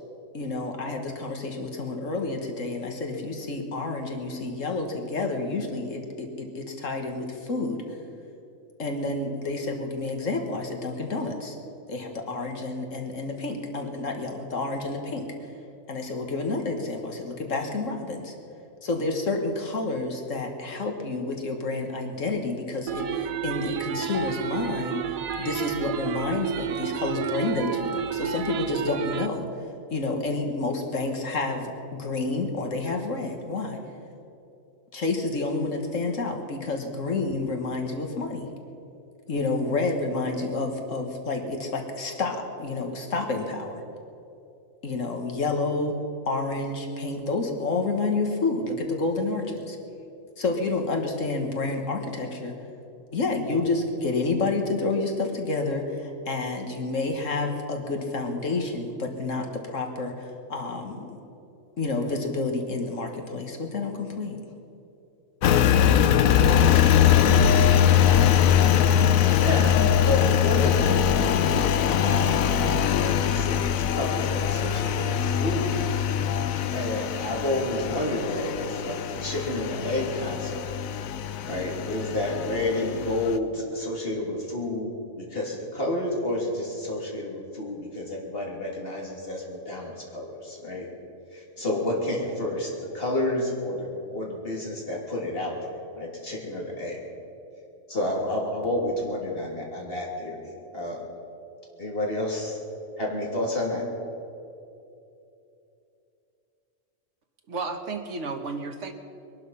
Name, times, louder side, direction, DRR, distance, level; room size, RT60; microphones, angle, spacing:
voice 1, 0.3-8.0 8.8-11.6 11.9-15.5 15.9-18.3 18.8-29.5 29.9-33.8 34.9-38.5 39.3-43.8 44.8-46.0 46.3-49.8 50.4-52.6 53.1-61.2 61.8-64.4, left 3 dB, 70° left, 3 dB, 1.9 m, -29 dB
sound 1, 22.9-29.3, right 8 dB, 85° right, 1.3 m, -30 dB
Engine, 65.4-83.4, left 9 dB, 85° left, 1.1 m, -22 dB
voice 2, 69.4-72.4 73.0-75.9 76.7-80.6 81.4-90.9 91.3-97.0 97.9-100.4 100.7-101.0 101.8-102.6 103.0-103.8, left 1 dB, 45° left, -2 dB, 3.1 m, -30 dB
voice 3, 107.5-108.9, right 4 dB, 65° right, 6 dB, 1.5 m, -32 dB
22.0 x 11.5 x 5.6 m, 2.7 s
omnidirectional pair, 1.4 m